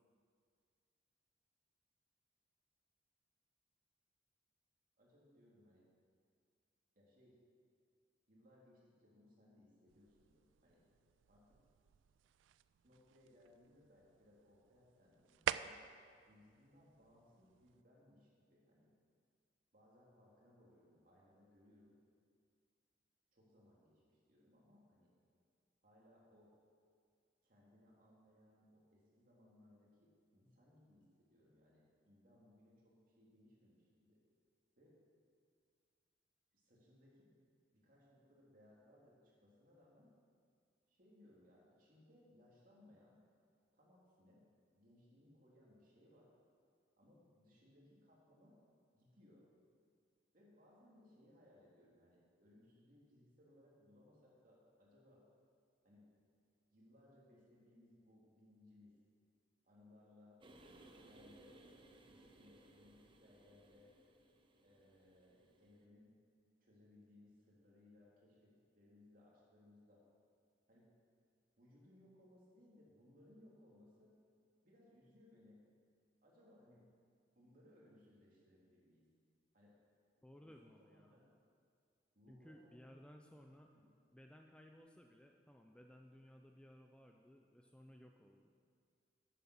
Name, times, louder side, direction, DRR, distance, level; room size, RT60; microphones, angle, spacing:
voice 1, 5.0-5.9 6.9-7.4 8.3-10.9 11.3-11.6 12.8-15.8 16.3-18.9 19.7-22.0 23.3-25.1 25.8-26.6 27.4-34.2 34.8-35.0 36.5-37.3 37.7-40.2 40.9-43.2 43.7-44.4 44.7-46.3 47.0-48.6 48.9-49.5 50.3-55.3 55.8-56.1 56.7-59.0 59.6-61.6 62.0-63.9 64.6-66.1 66.6-70.1 70.7-71.0 71.6-74.1 74.6-75.6 76.2-76.9 77.3-79.1 79.5-79.7 80.4-81.3 82.1-83.0 83.7-83.8, left 1 dB, 50° right, -4 dB, 2.8 m, -66 dB
newspapers large hard, 9.9-17.8, right 10 dB, 90° right, 0.3 m, -48 dB
sound 1, 60.4-65.8, right 1 dB, 25° right, 0.8 m, -63 dB
voice 2, 80.2-81.2 82.3-83.7 84.1-88.5, equal, 5° left, 3 dB, 0.5 m, -60 dB
9.4 x 9.4 x 6.1 m, 2.2 s
head